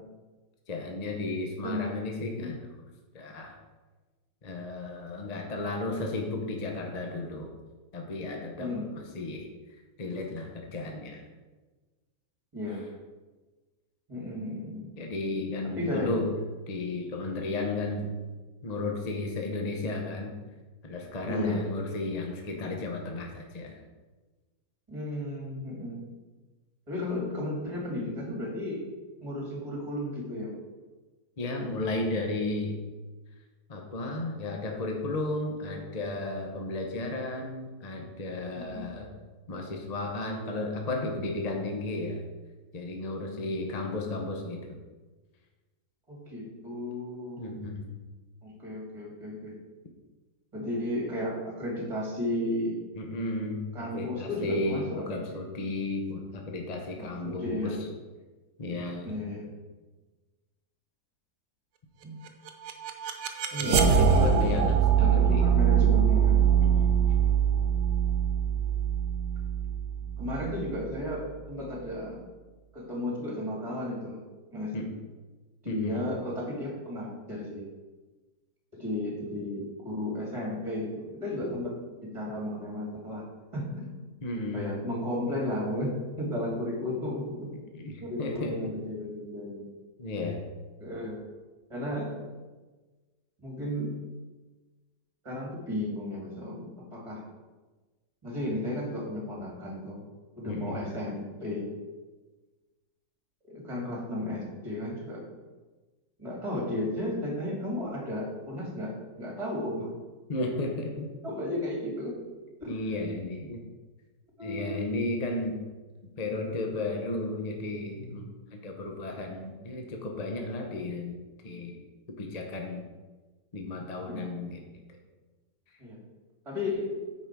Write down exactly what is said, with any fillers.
Kerjaannya di Semarang ini sih kan sudah eh, nggak terlalu sesibuk di Jakarta dulu, tapi ya tetap Hmm. masih relate lah kerjaannya. Iya. Mm-mm. Jadi kan Tapi dulu kayak, di kementerian kan ngurusi se-Indonesia kan, ada sekarang yang mm, ngurusi yang sekitar Jawa Tengah saja. mm, mm-mm. Tapi kalau Kementerian Pendidikan tuh berarti ngurusin kurikulum gitu ya, Bang? Ya mulai dari apa ya, ada kurikulum, ada pembelajaran, ada Mm-mm. mahasiswaan. Kalau aku kan di pendidikan tinggi ya, jadi ngurusi kampus-kampus gitu. Oh gitu. Mm-mm. Oke, oke, oke, oke. Berarti kayak akreditasi Mm-mm. kampus tuh Akreditasi juga termasuk kan? program studi, akreditasi Oh, studi kampus, ya. ya. Iya, iya. Kan Ya, berarti ikut yang ada sekali. juga manajemennya kan. Kemarin tuh juga saya sempat ada ketemu juga sama kawan itu, Mas. Mm, Dia, mm-mm. oh tapi dia pengajar sih. Jadi jadi guru S M P gitu. Kita juga sempat bicara mengenai masalah apa ya, Mm. mengkomplain lah mengenai masalah kurikulum kurikulum yang ada di Indonesia ini. Ya, Eh, karena mungkin sekarang tuh bingung ya Mas Om. Apakah maksudnya gini, saya kan juga punya ponakan tuh udah mau mm-mm. S M P kan kelas enam S D kan juga nggak tahu dia aja saya tanya kamu ada UNAS nggak nggak tahu Om apa aja kayak gitu. Iya ini, ya ini kan periode baru, jadi mm, ada perubahan ya cukup banyak lah di di kebijakan lima tahunan mungkin gitu. Iya. Tapi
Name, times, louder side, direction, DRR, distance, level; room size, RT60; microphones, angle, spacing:
voice 1, 0.7-2.6 3.1-3.6 4.4-7.5 7.9-9.5 10.0-11.2 15.0-16.4 16.7-18.1 18.6-20.3 20.8-23.8 31.4-32.8 33.7-39.1 39.5-42.2 42.7-44.8 47.4-47.9 52.9-57.9 58.6-59.2 63.6-65.5 66.6-66.9 74.7-75.0 75.7-76.0 84.2-84.6 87.7-88.7 90.0-90.4 100.5-100.8 110.3-111.1 112.7-113.6 114.4-115.6 116.2-121.2 121.4-121.8 122.1-122.8 123.5-124.6, left 2 dB, 35° left, 2 dB, 0.7 m, -34 dB
voice 2, 8.6-8.9 12.5-12.9 14.1-14.9 15.6-16.1 21.3-21.6 24.9-26.0 26.9-28.8 29.2-30.5 31.6-31.7 38.5-38.9 46.1-47.6 48.4-49.6 50.5-52.8 53.7-55.3 57.0-57.9 59.0-59.5 62.0-62.2 63.5-64.3 65.0-66.9 70.0-72.3 72.7-74.2 74.5-74.7 75.6-77.7 78.7-83.3 83.5-83.9 84.5-87.5 88.0-89.7 90.8-91.2 91.7-92.2 93.4-94.0 95.2-97.2 98.2-100.0 100.4-101.7 103.5-105.2 106.2-109.9 111.2-112.2 112.6-112.7 113.1-113.2 114.4-115.0 124.0-124.3 125.8-126.0 126.5-126.9, left 1 dB, 20° right, -2 dB, 2.1 m, -34 dB
sound 1, 62.3-71.2, right 7 dB, 80° right, 1.4 m, -24 dB
8.7 x 5.0 x 4.6 m, 1.3 s
omnidirectional pair, 1.9 m